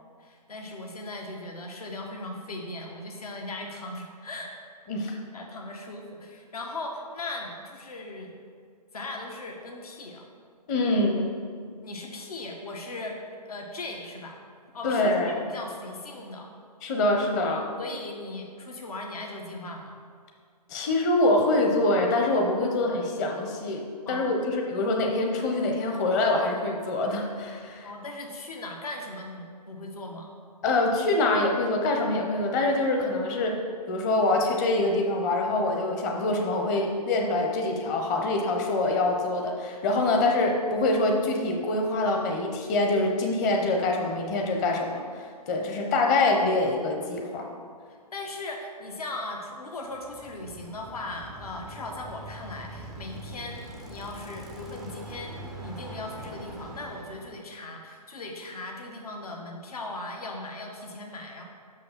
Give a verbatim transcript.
但是我现在就觉得社交非常费电，我就希望在家里躺着，躺着舒服。然后那就是咱俩都是 N T 啊，嗯，你是 P， 我是呃 J 是吧？哦，是对，比较随性的，是的，是的。所以你出去玩你爱做计划吗？其实我会做诶，但是我不会做的很详细。但是我就是比如说哪天出去哪天回来，我还是会做的。哦，但是去哪儿干什么你不会做吗？呃，去哪儿也会做，干什么也会做，但是就是可能是，比如说我要去这一个地方玩儿，然后我就想做什么，我会列出来这几条，好，这几条是我要做的，然后呢，但是不会说具体规划到每一天，就是今天这个干什么，明天这个干什么，对，只是大概列一个计划。但是你像啊，出如果说出去旅行的话，呃，至少在我看来，每一天你要是，比如说你今天你定了要去这个地方，那我觉得就得查，就得查这个地方的门票啊，要买，要提前买，然后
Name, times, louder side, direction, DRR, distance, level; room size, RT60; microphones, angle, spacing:
voice 1, 0.2-4.5 5.3-8.3 8.9-10.2 10.7-10.8 11.8-13.2 13.5-14.4 14.7-16.5 17.8-20.0 24.1-24.5 27.8-30.3 48.1-61.4, left 2 dB, 65° left, 1 dB, 1.4 m, -38 dB
voice 2, 10.7-11.4 14.8-15.3 16.8-17.7 20.7-27.9 30.6-33.6 33.9-47.5, left 2 dB, 25° left, 2 dB, 1.0 m, -25 dB
Bicycle, 49.9-57.4, right 1 dB, ahead, 0.4 m, -43 dB
6.3 x 5.4 x 6.0 m, 2.1 s
figure-of-eight pair, 135°, 21 cm